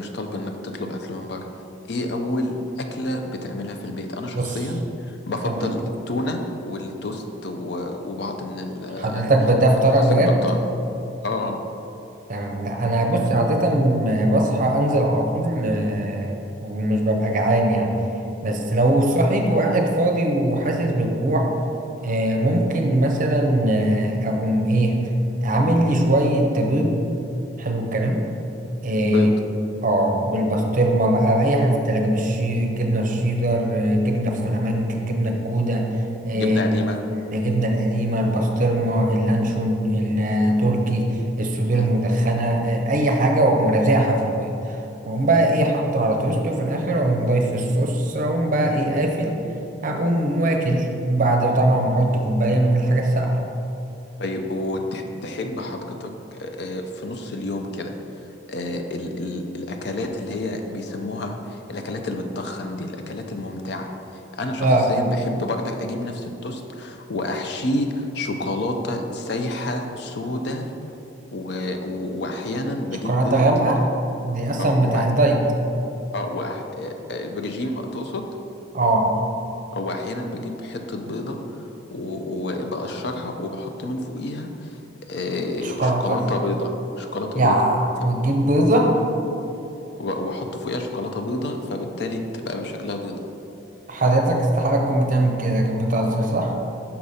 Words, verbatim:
مش طالبة انك تطلب اكل من بره، ايه اول اكلة بتعملها في البيت؟ انا شخصيا بص بفضل التونة والتوست و- وبعض من حضرتك ال- ده فطار عشوائي؟ السلطات. اه. تمام. لا انا بص عادة بصحى انزل على طول، آه، ومش ببقى جعان يعني. بس لو صحيت وقاعد فاضي وحاسس بالجوع، آه، ممكن مثلا آه، اقوم ايه، اعمل لي شوية بيض. حلو الكلام. اه. بيض. آه، بالبسطرمة بقى، اي حاجة في التلاجة، مش جبنة الشيدر، آه، جبنة فلامنك، جبنة الجودة، جبنة آه، قديمة. الجبنة القديمة، البسطرمة، اللانشون، التركي، الصدور المدخنة، آه، أي حاجة وأقوم رازعها في البيض. وأقوم بقى إيه، حاطه على توست، وفي الآخر أقوم ضايف الصوص، أقوم بقى إيه قافل، أقوم واكل. بعد طبعا ما أحط كوباية من الحاجة الساقعة. طيب، وتحب حضرتك آه، في نص اليوم كده آه، ال- ال- الأكلات اللي هي بيسموها الأكلات اللي بتتخن دي، الأكلات الممتعة. أنا شخصيا آه. بحب برضك أجيب نفس التوست وأحشيه شوكولاتة سايحة سودة، و- و- وأحيانا بجيب شوكولاتة بيض. غامقة دي أصلا اه بتاع وأح... الدايت. اه وأح... آه، آه، برجيم تقصد. آه. أو أحيانا بجيب حتة بيضة و- وبقشرها وبحط من فوقيها آه، شوكولاتة شوكولاتة. بيضاء، شوكولاتة بيضاء. يا ف- وتجيب بيضة. و- وأحط فوقيها شوكولاتة بيضاء، فبالتالي تبقى بشكلها بيضاء. حضرتك استحالة تكون بتعمل كده، أكيد بتهزر صح؟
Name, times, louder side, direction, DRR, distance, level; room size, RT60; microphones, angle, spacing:
voice 1, 0.0-1.5 1.9-9.2 9.9-10.6 11.2-11.6 29.0-29.3 36.3-37.0 40.6-40.7 41.7-41.9 54.2-70.7 71.3-73.5 74.6-75.0 76.1-78.2 79.7-84.8 85.1-87.6 90.0-93.2, left 2 dB, 60° left, 4 dB, 0.5 m, -29 dB
voice 2, 9.0-10.4 12.3-17.9 18.4-21.5 22.0-25.0 25.4-26.9 27.6-28.2 28.8-29.3 29.8-35.8 36.2-36.6 37.3-41.1 41.4-44.8 45.1-49.4 49.8-53.4 64.6-64.9 73.0-73.8 74.2-75.4 78.7-79.1 85.6-86.2 87.4-88.9 93.9-96.5, right 1 dB, 45° right, 2 dB, 0.6 m, -20 dB
5.8 x 5.0 x 4.1 m, 2.9 s
head